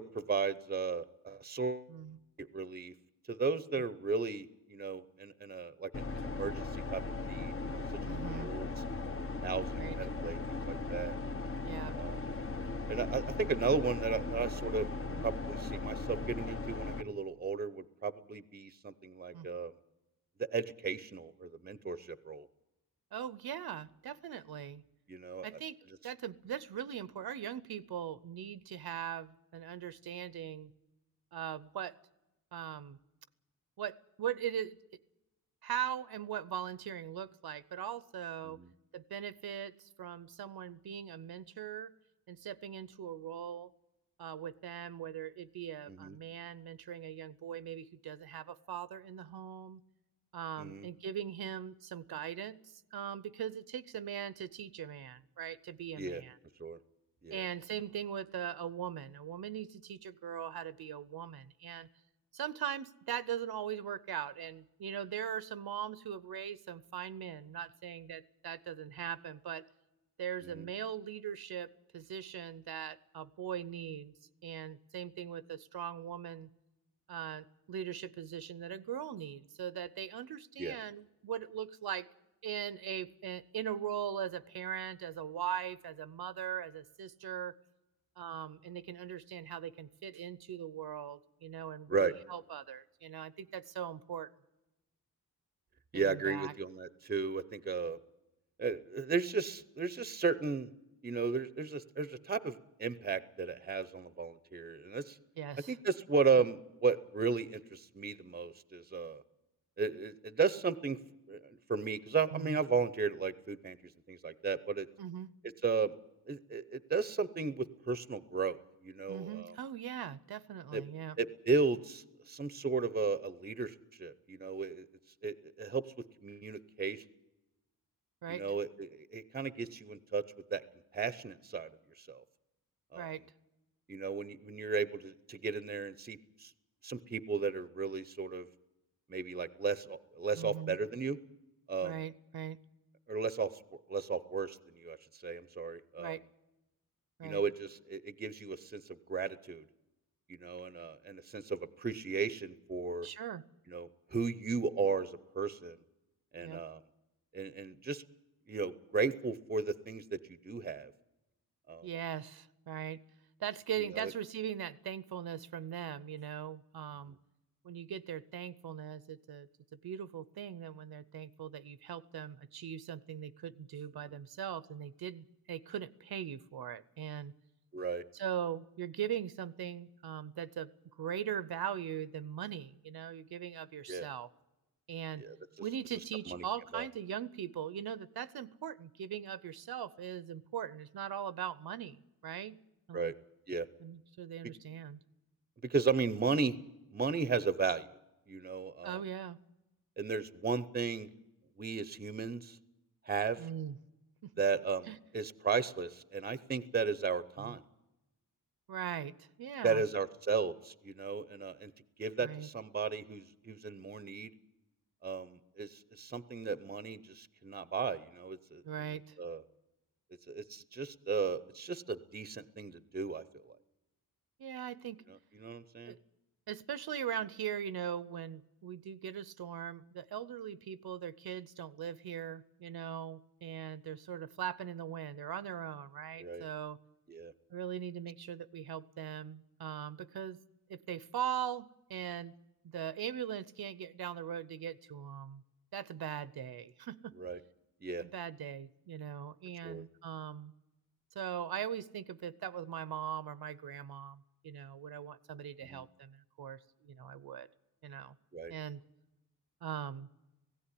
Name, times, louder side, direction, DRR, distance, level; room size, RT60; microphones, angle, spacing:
voice 1, 0.0-1.9 2.4-2.9 3.3-7.8 8.2-8.7 9.4-10.4 10.7-11.2 11.9-12.2 12.9-14.9 15.2-19.7 20.4-22.5 25.1-25.5 38.6-38.7 45.9-46.2 50.6-50.9 56.0-56.2 56.6-56.8 57.2-57.4 70.6-70.7 80.6-80.8 91.9-92.1 95.9-98.0 98.6-100.7 101.0-105.2 105.7-109.2 109.8-111.0 111.3-113.8 114.1-114.9 115.6-115.9 116.3-119.5 120.7-120.8 121.2-124.9 125.2-125.8 126.2-127.0 128.3-130.2 130.5-130.6 130.9-131.7 132.0-132.2 132.9-133.1 133.9-136.5 136.8-138.5 139.1-141.2 141.7-141.9 143.1-143.5 143.9-145.0 145.2-146.2 147.2-149.6 150.4-153.1 153.7-155.8 156.3-156.8 157.3-158.0 158.5-160.2 160.4-160.9 161.7-161.9 164.0-164.1 177.7-178.0 183.9-184.1 185.2-185.3 186.3-186.4 186.7-186.8 192.9-193.1 193.5-193.7 195.7-196.6 196.9-197.9 198.3-199.0 200.0-201.1 201.6-202.6 203.1-203.4 204.4-204.9 205.1-207.6 209.6-211.7 212.0-214.3 215.0-218.6 219.2-219.4 220.3-223.2 225.3-226.0 236.2-236.4 237.1-237.3 247.2-247.4 247.8-248.0 249.6-249.8 255.7-255.9 258.3-258.5, right 5 dB, 25° right, 16 dB, 0.8 m, -35 dB
voice 2, 1.9-2.2 8.0-8.5 9.8-10.0 11.6-12.0 15.1-15.3 19.3-19.5 23.1-24.8 25.4-25.8 26.0-30.7 31.3-31.9 32.5-33.0 33.8-34.8 35.6-38.6 38.9-41.9 42.3-43.7 44.2-49.8 50.3-56.4 57.3-61.9 62.3-69.6 70.2-74.1 74.4-76.5 77.1-82.1 82.4-87.5 88.2-94.3 95.9-96.5 105.4-105.8 112.3-112.6 115.0-115.3 119.1-121.2 128.2-128.4 133.0-133.2 140.4-140.8 141.8-142.6 146.0-146.2 147.2-147.4 153.0-153.4 156.4-156.6 161.8-163.0 163.4-167.1 167.6-169.5 169.8-177.3 178.1-180.7 181.0-184.3 184.9-185.2 185.6-192.6 192.9-193.1 193.8-195.0 198.8-199.4 203.4-203.8 204.2-204.3 204.9-205.0 207.4-207.6 208.7-209.8 212.2-212.5 218.6-219.2 224.4-225.0 225.9-226.0 226.5-236.8 237.5-240.4 240.7-242.3 242.6-245.4 245.7-247.1 248.0-250.5 251.1-257.5 257.8-258.2 258.5-258.8 259.6-260.1, right 10 dB, 75° right, 18 dB, 0.7 m, -40 dB
sound 1, 5.9-17.0, left 3 dB, 35° left, 1.0 m, -38 dB
17.5 x 16.5 x 9.9 m, 0.94 s
wide cardioid pair, 145°, 38 cm